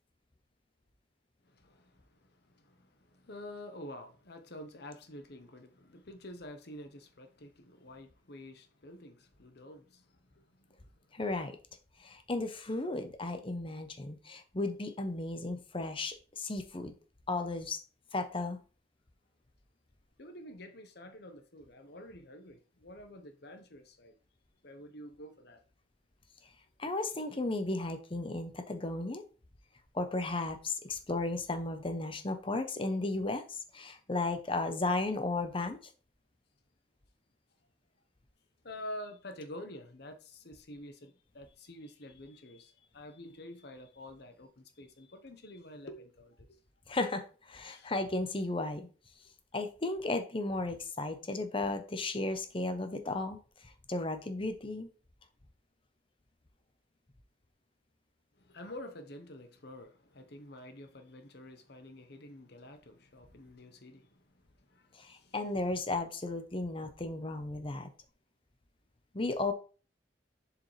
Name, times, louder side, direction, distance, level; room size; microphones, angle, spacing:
voice 1, 1.4-11.2 20.2-24.2 24.6-25.6 38.6-46.6 46.9-47.0 47.7-47.9 58.3-65.3, left 1 dB, 60° left, 1.0 m, -49 dB
voice 2, 11.1-11.6 12.0-16.9 17.3-17.8 18.1-18.6 26.8-29.2 29.9-35.8 46.9-48.9 49.5-53.4 53.9-54.9 65.0-67.9 69.1-69.5, left 2 dB, 30° left, 0.8 m, -34 dB
7.3 x 4.9 x 3.3 m
head